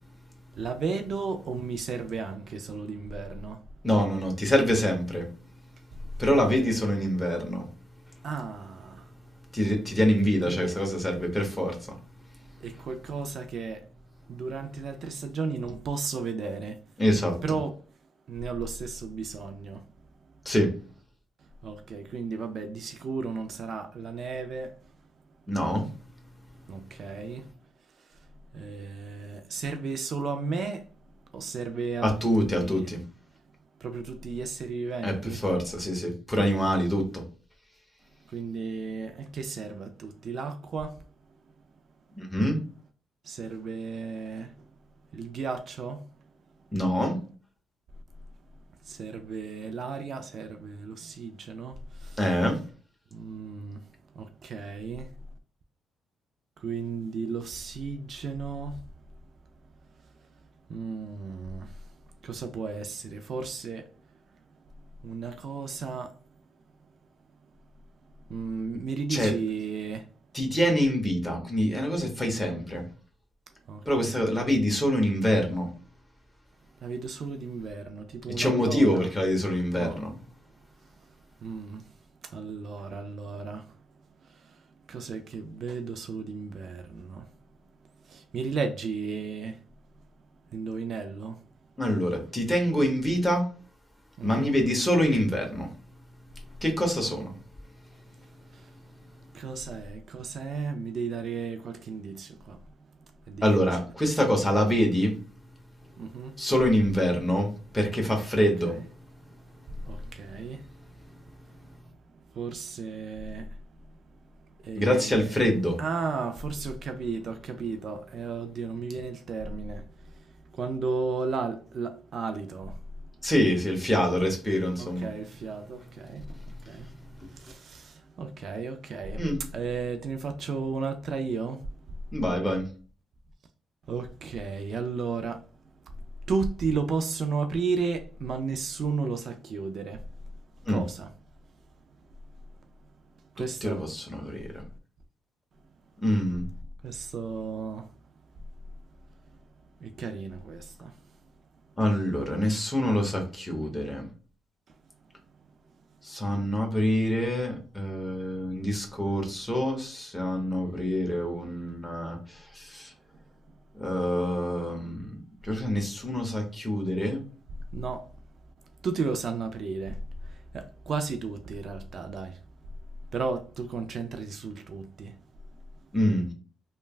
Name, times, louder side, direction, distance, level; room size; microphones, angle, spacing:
voice 1, 0.5-3.6 5.9-6.9 8.2-9.1 10.4-10.8 12.6-13.9 14.3-16.8 17.4-17.7 18.3-19.9 21.6-24.8 25.6-25.9 26.7-27.5 28.0-28.2 28.5-30.9 31.3-32.9 33.8-35.4 38.3-41.0 43.2-44.7 45.1-46.1 48.8-52.6 53.1-53.8 54.1-55.1 56.6-58.8 60.7-61.9 62.2-63.9 65.0-66.1 68.3-70.1 73.7-74.4 76.8-79.1 79.8-80.1 81.4-81.9 82.2-83.8 84.2-87.3 88.0-89.6 90.5-91.4 94.2-94.6 97.0-97.3 98.5-98.7 99.3-102.6 103.3-103.9 106.0-106.7 108.1-108.9 109.7-111.2 111.6-114.0 114.4-115.4 115.8-123.1 124.8-126.9 127.2-131.9 133.9-135.5 135.9-136.0 136.3-140.0 140.7-141.1 143.4-143.9 146.3-146.4 146.8-147.9 149.8-151.2 167.7-168.1 168.8-172.4 173.1-175.2, right 4 dB, 55° right, 0.3 m, -34 dB
voice 2, 3.8-5.3 6.2-7.6 9.5-12.0 17.0-17.4 20.4-20.7 25.5-25.9 32.0-33.0 35.0-37.2 42.2-42.6 46.7-47.2 52.2-52.6 69.1-69.3 70.3-72.8 73.9-75.7 78.4-80.1 91.8-93.5 94.2-95.7 96.6-97.3 103.4-105.1 106.4-108.8 114.8-115.8 123.2-125.1 129.2-129.4 132.1-132.7 140.7-140.8 143.6-144.6 146.0-146.5 151.8-154.1 156.0-162.9 163.8-165.2 165.4-167.2 175.9-176.3, equal, 10° left, 0.9 m, -26 dB
3.2 x 2.2 x 2.3 m
cardioid pair, 90°, 0 cm